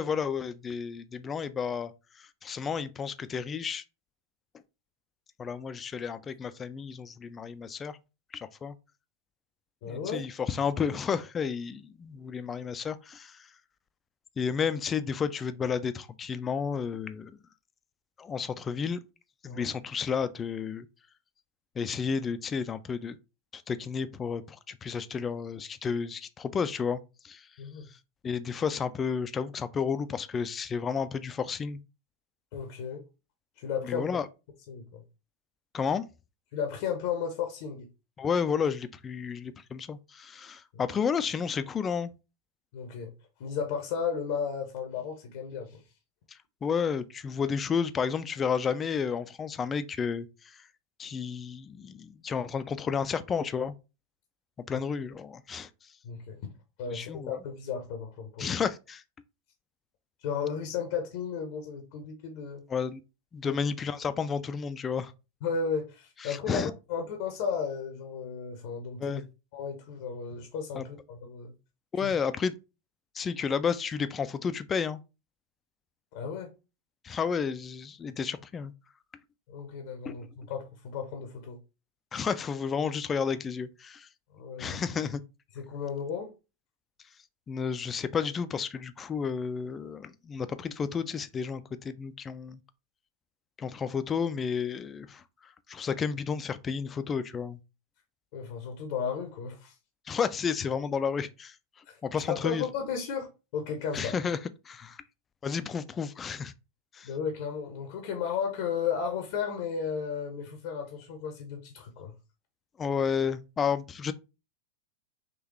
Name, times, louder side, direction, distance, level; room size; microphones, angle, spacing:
voice 1, 0.0-1.9 2.2-3.8 5.4-8.0 8.3-8.7 9.8-13.5 14.4-17.4 18.2-19.0 19.4-20.9 21.8-23.2 23.5-27.5 28.2-31.8 33.8-34.3 35.7-36.0 38.2-42.1 46.3-50.6 51.0-53.7 54.7-55.7 56.9-57.4 58.4-59.0 62.7-63.0 63.3-65.1 66.2-66.7 69.0-69.2 70.7-70.8 71.9-72.5 73.1-75.0 77.0-78.7 80.1-80.2 82.1-84.1 84.6-85.2 87.5-92.6 93.6-97.6 100.1-101.6 102.0-102.7 103.9-104.4 104.7-105.0 105.4-106.5 106.9-107.1 112.8-114.1, left 6 dB, 20° left, 0.3 m, -31 dB
voice 2, 9.8-10.2 19.5-19.7 27.6-27.9 32.5-33.0 33.6-34.1 34.7-35.0 36.5-37.9 42.7-43.1 43.4-45.8 56.0-56.4 56.8-58.5 60.2-62.6 63.4-63.7 65.4-69.2 69.5-71.5 72.0-72.1 76.1-76.5 79.5-81.6 84.3-84.8 85.5-86.3 98.3-99.8 101.9-102.0 102.3-104.1 107.0-112.1, left 6 dB, 50° left, 0.6 m, -34 dB
3.8 x 3.0 x 3.0 m
figure-of-eight pair, 90°, 0 cm